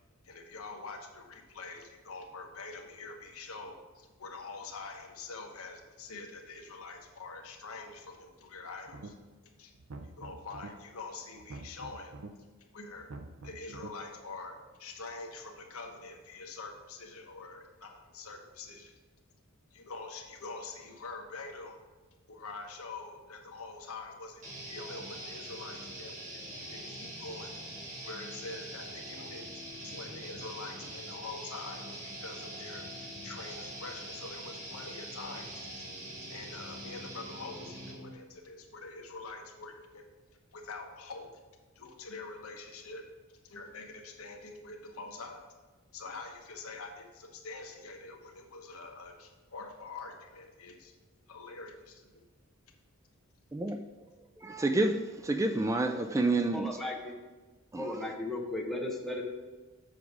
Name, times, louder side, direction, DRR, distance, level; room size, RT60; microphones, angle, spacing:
voice 1, 0.2-9.1 9.6-9.7 10.2-12.1 12.6-13.1 13.4-18.9 19.7-21.8 22.3-35.8 36.3-40.1 40.5-41.3 41.7-43.0 43.4-45.4 45.9-50.9 51.3-52.2, left 3 dB, 75° left, 3 dB, 1.1 m, -45 dB
sound 1, 8.9-9.4 9.7-10.7 11.3-12.3 12.9-13.9, right 3 dB, 75° right, 0.6 m, -46 dB
sound 2, 24.4-38.1, right 1 dB, 35° right, 1.7 m, -43 dB
voice 2, 54.4-56.8 57.7-58.1, right 2 dB, 15° right, 6 dB, 0.3 m, -29 dB
voice 3, 56.2-57.1 57.7-59.2, left 1 dB, ahead, -1 dB, 1.0 m, -36 dB
7.1 x 6.1 x 4.8 m, 1.3 s
head